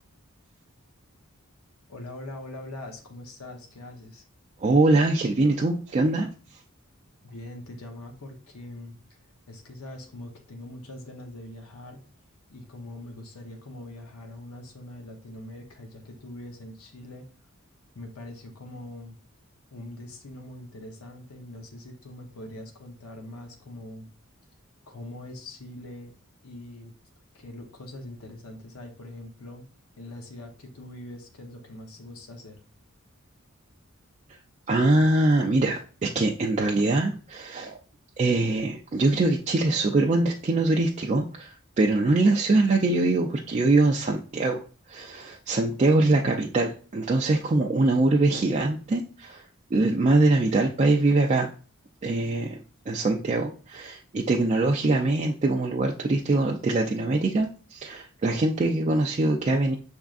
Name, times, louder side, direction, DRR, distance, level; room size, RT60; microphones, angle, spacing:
voice 1, 1.9-4.2 7.2-9.2 9.5-12.0 12.5-17.3 17.9-19.2 19.7-24.1 24.9-26.1 26.4-26.9 27.3-29.7 30.0-32.6, left 1 dB, 90° left, 3 dB, 0.8 m, -42 dB
voice 2, 4.6-6.6 34.3-34.4 34.7-37.8 38.2-51.5 52.0-59.8, right 2 dB, 30° right, 0 dB, 0.4 m, -23 dB
6.0 x 3.5 x 2.4 m, 0.37 s
head